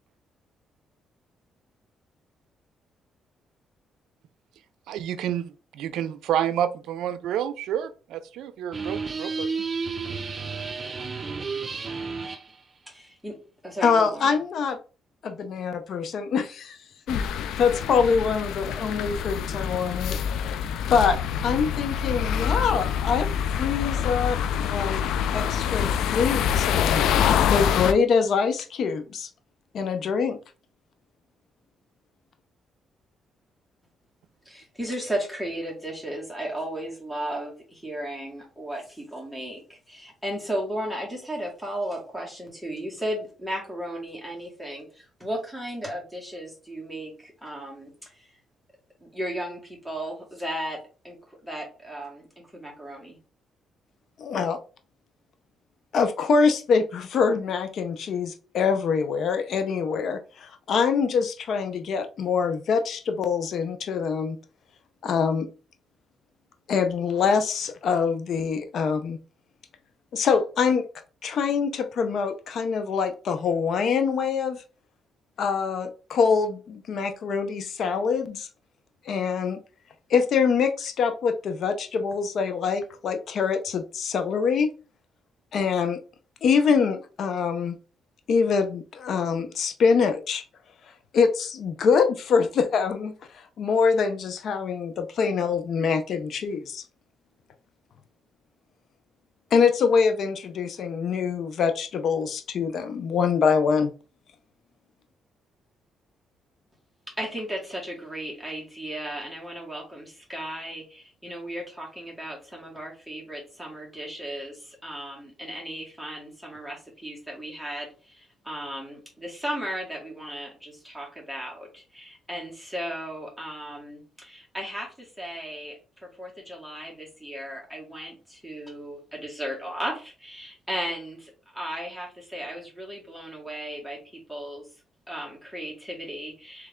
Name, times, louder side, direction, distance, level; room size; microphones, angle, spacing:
voice 1, 4.9-9.5, right 10 dB, 85° right, 0.4 m, -29 dB
sound 1, 8.7-12.5, right 4 dB, 35° right, 0.6 m, -31 dB
voice 2, 12.9-13.4 13.6-14.4 34.5-47.9 48.2-48.3 49.0-50.8 51.0-51.2 51.4-52.3 52.5-53.2 107.2-125.8 126.2-134.6 135.1-136.7, equal, ahead, 1.9 m, -35 dB
voice 3, 13.8-14.8 15.2-16.8 17.1-17.2 17.6-20.6 20.9-23.3 23.6-25.0 25.3-27.0 27.5-29.3 29.7-30.4 54.2-54.6 55.9-64.4 65.0-65.5 66.7-69.2 70.1-70.8 71.2-74.6 75.4-78.5 79.1-79.6 80.1-84.7 85.5-86.0 86.4-87.8 88.3-90.4 91.1-96.8 99.5-103.9, left 5 dB, 65° left, 0.7 m, -24 dB
sound 2, 17.1-27.9, left 8 dB, 85° left, 0.3 m, -26 dB
3.3 x 3.3 x 3.6 m
cardioid pair, 90°, 0 cm